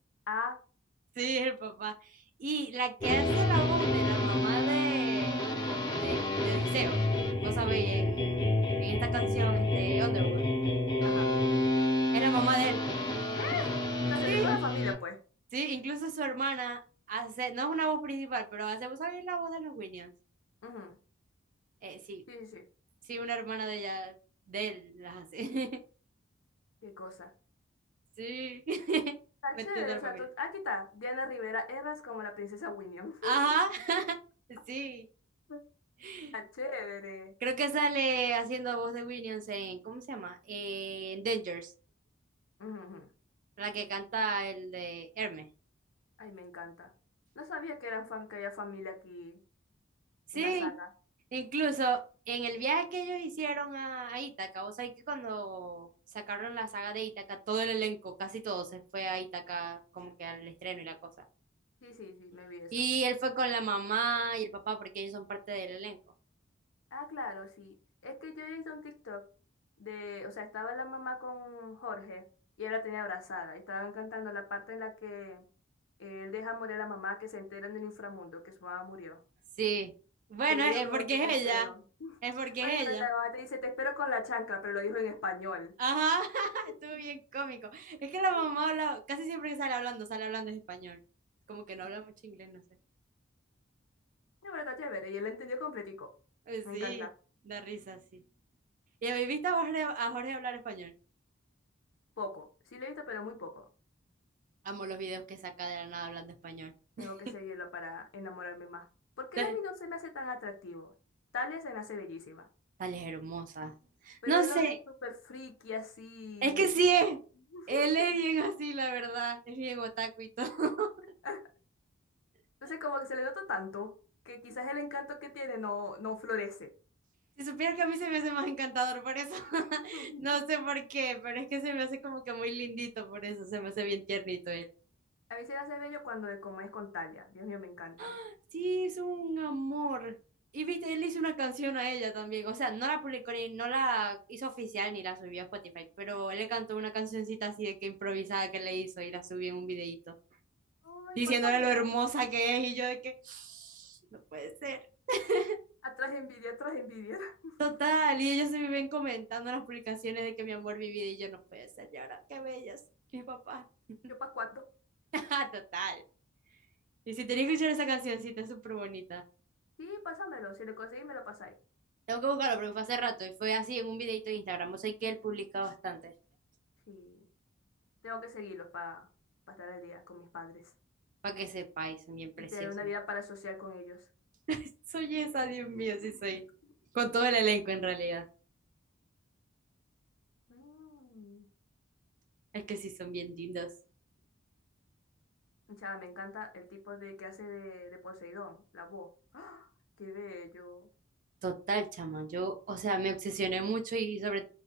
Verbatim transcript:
Ah, sí, el papá. Y la que hace la voz de la mamá de, de, de Odiseo, no sabéis, en, en esta canción, este, Underworld. Ajá. Es la mamá de él. Casi de toda la familia, pues. Sí, incluso su hermana hace, no es una voz principal, pero hacemos saber la voz de los Williams. Uh-huh. eh, sí. Sí, sí. Sí, una hermana de ella, de él, las hace. Qué cosa. Sí. Está chévere, o sea, tú, aquí está, Diana Rivera Erras como la princesa William. Ajá, sí. Está chévere. Creo que sale haciendo voz de Williams en, ¿cómo se llama? En Dangers. Uh-huh. La que canta el de Hermes. Ay, me encanta. No sabía que eran fan, que había familia aquí. Sí, incluso en el viaje que ellos hicieron a, a Ítaca, o sea, que cuando sacaron la saga de Ítaca, todo el elenco, casi todo se fue a Ítaca como que al estreno y la cosa. Sí, sí, sí, me vi eso. Y él fue con la mamá y el papá porque ellos son parte del elenco. Ah, claro, sí. Es que yo hice un TikTok de, o sea, estaba la mamá con Jorge y él la tenía abrazada. Y estaban cantando la parte en la que él deja morir a la mamá, que se entera en el inframundo, que su mamá murió. Sí. Bueno, es porque es ella. Es porque es ella. La mamá te dice, te espero con la chancla, pero lo dijo en español. Ajá, estuvo bien cómico. Es que la mamá habla, casi siempre sale hablando, sale hablando en español. Como que no habla mucho inglés, no sé. No, pero está chévere, y él entendió completico. Me sí, encanta. Da risa, sí. ¿Y habéis visto a Jorge, a Jorge hablar español? Poco, sí lo he visto, pero muy poco. Amo los videos que saca de la nada hablando español. Tengo que seguirlo para enamorarme más. ¿Por qué a mí no se me hace tan atractivo? Talia se me hace bellísima. Talia es hermosa. Pero no sé. Es súper friki así. Es que sí es. Él es bien así, la verdad. Es bien otaku y todo. Entonces como que se le nota tanto que quizás el encanto que tiene no, no florece. Si supieras que a mí se me hace más encantador por eso. No sé por qué, pero es que se me hace como que muy lindito por eso. Se me hace bien tiernito él. A mí se me hace bello cuando como es con Talia. Dios mío, me encanta. Sí, es un amor. Y viste, él hizo una canción a ella también. O sea, no la publicó ni no la hizo oficial ni la subió a Spotify. Pero él le cantó una cancioncita así de que improvisada que le hizo y la subió en un videíto. Ay, diciéndole lo hermosa que es. Y yo de que no puede ser. Atrás envidia, atrás envidia. Total, y ellos se viven comentando las publicaciones de que mi amor, mi vida. Y yo no puede ser. Y ahora, qué bellas. Mi papá. ¿Yo para cuándo? Total. Y si tenéis que escuchar esa cancioncita, es súper bonita. Sí, pásamelo, si lo conseguís me lo pasáis. Tengo que buscarlo porque fue hace rato y fue así en un videito de Instagram. O sea que él publica bastante. Sí. Tengo que seguirlo para pa estar al día con mis padres. Para que sepáis, son bien preciosos. Tener una vida para asociar con ellos. Soy esa, Dios mío, sí soy. Con todo el elenco en realidad. Mm. Es que sí son bien lindos. Chava, me encanta el tipo de que hace de, de Poseidón, la voz. ¡Ah! ¡Qué bello! Total, chama. Yo, o sea, me obsesioné mucho y sobre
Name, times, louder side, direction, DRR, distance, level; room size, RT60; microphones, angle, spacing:
voice 1, 0.3-0.6 11.0-11.3 13.4-13.7 14.1-15.2 20.6-21.0 22.3-22.7 26.8-27.3 29.4-33.4 35.5-35.6 36.3-37.3 42.6-43.1 46.2-46.9 47.4-49.4 50.3-50.9 61.8-62.9 66.9-67.7 68.0-69.2 69.8-72.2 72.6-75.4 76.0-79.2 80.5-82.2 82.6-85.7 86.6-87.0 94.4-96.1 96.6-97.1 102.2-103.7 107.0-108.9 109.2-110.9 111.3-112.5 114.2-114.7 115.0-116.6 117.5-117.8 121.2-121.4 122.6-124.0 124.3-126.7 129.9-130.2 135.3-138.2 150.8-151.9 155.8-157.5 164.0-164.6 167.3-167.5 169.8-171.5 176.9-177.3 178.0-179.1 179.5-180.6 182.4-184.0 186.0-186.4 186.6-186.7 190.5-191.5 195.7-199.1 199.3-199.7 200.0-200.9, left 4 dB, 85° left, 5 dB, 0.5 m, -39 dB
voice 2, 1.2-1.9 2.4-5.5 5.8-7.0 7.4-8.5 8.8-10.5 12.1-12.8 14.3-14.5 15.5-16.8 17.1-20.1 21.8-22.2 23.1-24.1 24.5-25.8 28.2-29.2 29.8-30.2 33.2-34.2 34.5-35.1 36.0-36.3 37.4-41.7 43.6-45.5 50.3-50.7 51.3-55.9 56.1-61.0 62.7-66.0 79.6-79.9 80.3-81.7 82.2-83.0 85.8-91.0 91.5-92.6 96.5-97.1 97.5-98.2 99.0-100.9 104.6-107.1 109.4-109.6 112.8-113.7 114.1-114.8 116.4-117.2 117.7-120.9 127.4-134.7 138.0-140.2 140.5-150.1 151.2-154.0 154.3-154.8 155.1-155.6 157.6-162.8 163.1-163.6 165.1-166.0 167.1-169.2 172.1-176.1 181.2-182.7 184.5-186.5 186.9-188.3 192.5-193.7 201.4-204.4, right 4 dB, 45° right, 7 dB, 0.3 m, -33 dB
sound 1, 3.0-14.9, left 1 dB, 20° left, 0.4 m, -29 dB
2.2 x 2.1 x 2.7 m, 0.36 s
head